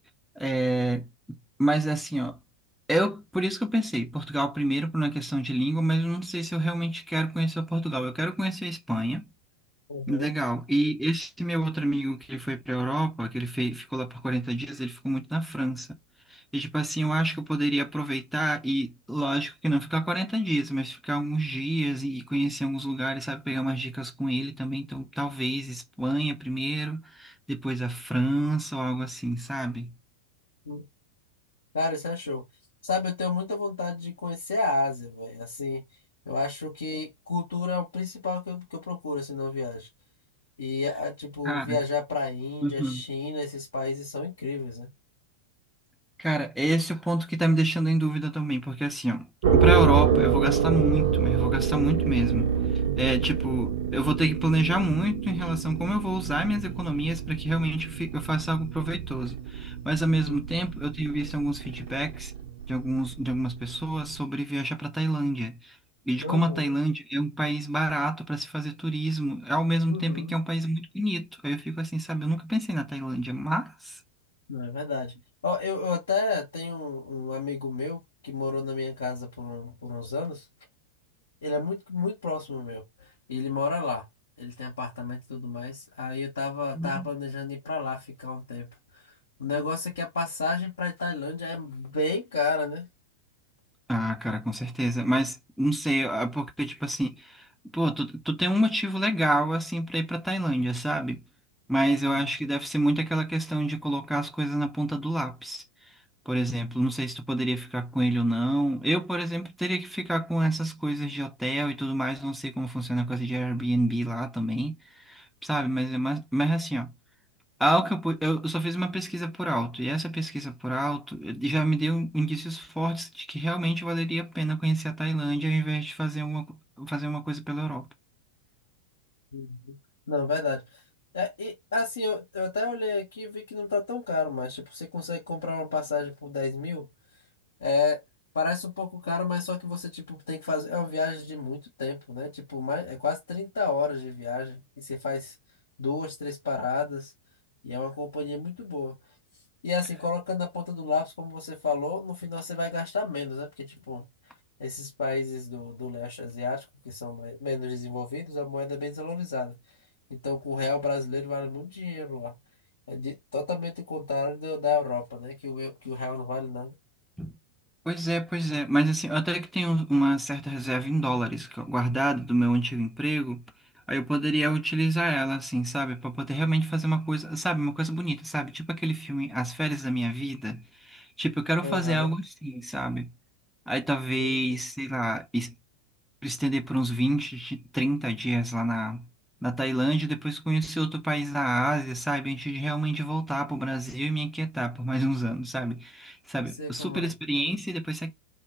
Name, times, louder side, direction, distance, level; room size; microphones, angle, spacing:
voice 1, 0.4-1.1 1.6-2.4 2.9-9.2 10.1-16.0 16.3-29.9 41.4-41.8 42.6-43.0 46.2-52.5 53.0-62.3 62.7-65.8 66.1-74.0 86.7-87.1 93.9-97.4 97.7-101.2 101.7-105.6 106.3-114.8 115.1-116.9 117.6-127.9 167.2-167.3 167.9-173.4 173.9-183.1 183.7-185.5 186.2-189.1 189.4-198.1, right 1 dB, ahead, 0.5 m, -28 dB
voice 2, 9.9-10.3 30.7-30.8 31.7-32.4 32.8-35.8 36.3-39.9 40.6-44.9 60.0-60.4 66.2-66.7 69.9-70.4 74.5-75.1 75.4-80.5 81.4-84.0 84.4-89.1 89.4-92.9 101.9-102.3 129.3-129.8 130.1-130.8 131.1-136.9 137.6-138.0 138.3-145.3 145.8-147.1 147.6-149.0 149.6-154.0 154.6-159.6 160.1-162.3 162.9-166.7 181.6-182.1 184.2-184.6 196.6-197.1, left 4 dB, 65° left, 0.7 m, -31 dB
sound 1, 49.4-64.2, right 8 dB, 60° right, 0.7 m, -27 dB
2.3 x 2.1 x 3.1 m
figure-of-eight pair, 90°, 0 cm